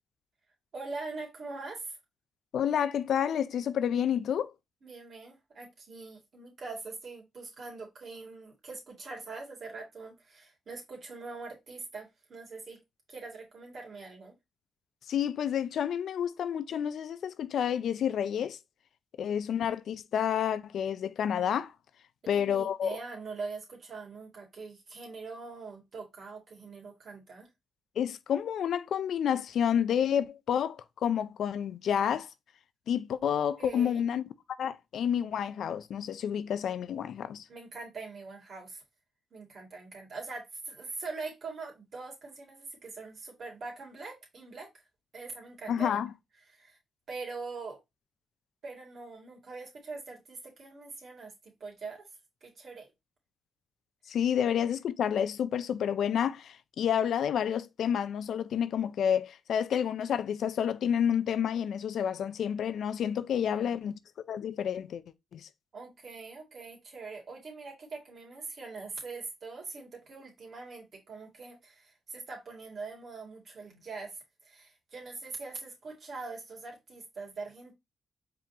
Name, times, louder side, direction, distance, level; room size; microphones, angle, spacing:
voice 1, 0.7-2.0 4.8-12.8 13.1-14.3 22.3-27.5 33.6-34.0 37.5-38.8 39.3-44.7 45.1-46.0 46.5-46.8 47.1-47.8 48.6-52.1 52.4-52.9 63.4-63.8 65.7-77.7, right 3 dB, 60° right, 2.3 m, -43 dB
voice 2, 2.5-4.5 15.1-18.6 19.2-21.7 22.3-23.0 28.0-32.3 32.9-34.2 34.6-37.4 45.7-46.1 54.1-64.0 64.3-65.0 65.3-65.5, left 8 dB, 75° left, 0.4 m, -29 dB
4.8 x 3.7 x 2.8 m
cardioid pair, 65°, 0 cm